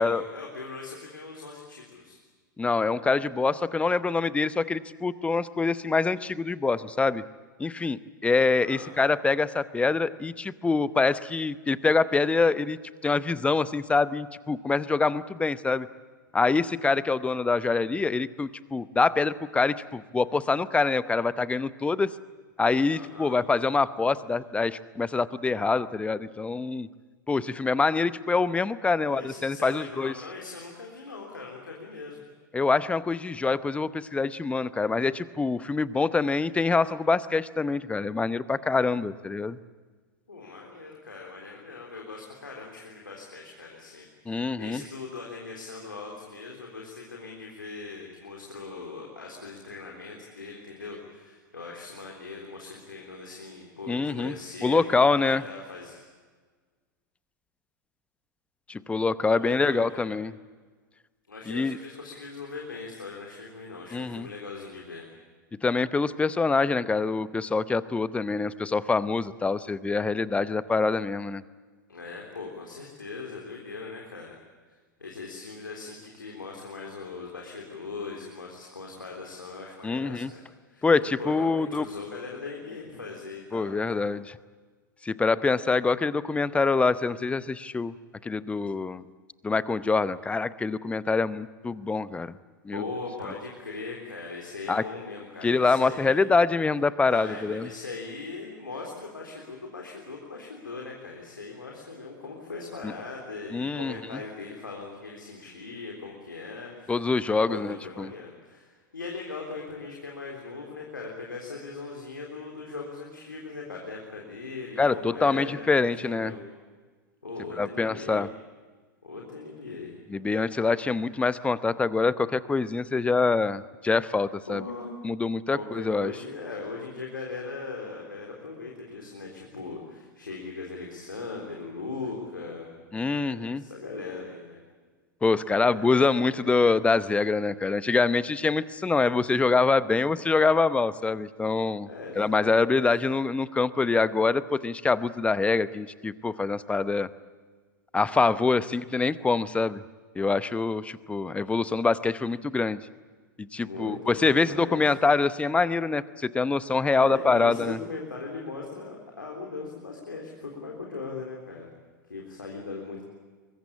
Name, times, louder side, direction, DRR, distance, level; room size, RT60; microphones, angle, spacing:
voice 1, 0.0-2.2 8.6-8.9 22.9-23.4 28.9-32.2 40.3-54.8 55.3-56.0 59.3-60.1 61.3-65.1 71.9-74.4 74.7-80.8 81.2-84.1 92.7-96.3 97.1-107.0 107.5-115.7 116.0-116.5 117.2-118.2 119.0-119.9 124.5-124.9 125.5-132.8 133.0-134.6 135.5-135.9 136.2-136.6 141.8-142.9 153.6-154.9 157.0-161.7 162.0-163.0, left 4 dB, 80° left, -1 dB, 3.6 m, -39 dB
voice 2, 2.6-7.2 7.6-12.8 13.0-15.9 16.3-22.1 22.6-26.9 27.3-30.1 32.5-39.6 44.3-44.8 53.9-54.3 54.6-55.4 58.7-60.3 61.5-61.8 63.9-64.3 65.6-71.4 79.8-80.3 80.8-81.8 83.5-84.2 85.0-87.9 88.2-89.0 89.4-92.4 92.6-92.8 94.7-94.8 95.4-97.7 103.5-103.9 106.9-108.1 114.8-116.3 117.6-118.3 120.1-124.6 125.0-126.1 132.9-133.6 135.2-141.9 142.1-147.1 147.9-149.8 150.2-152.8 153.4-157.8, left 4 dB, 10° left, 16 dB, 0.8 m, -25 dB
23.5 x 21.5 x 8.7 m, 1.5 s
figure-of-eight pair, 90°, 11 cm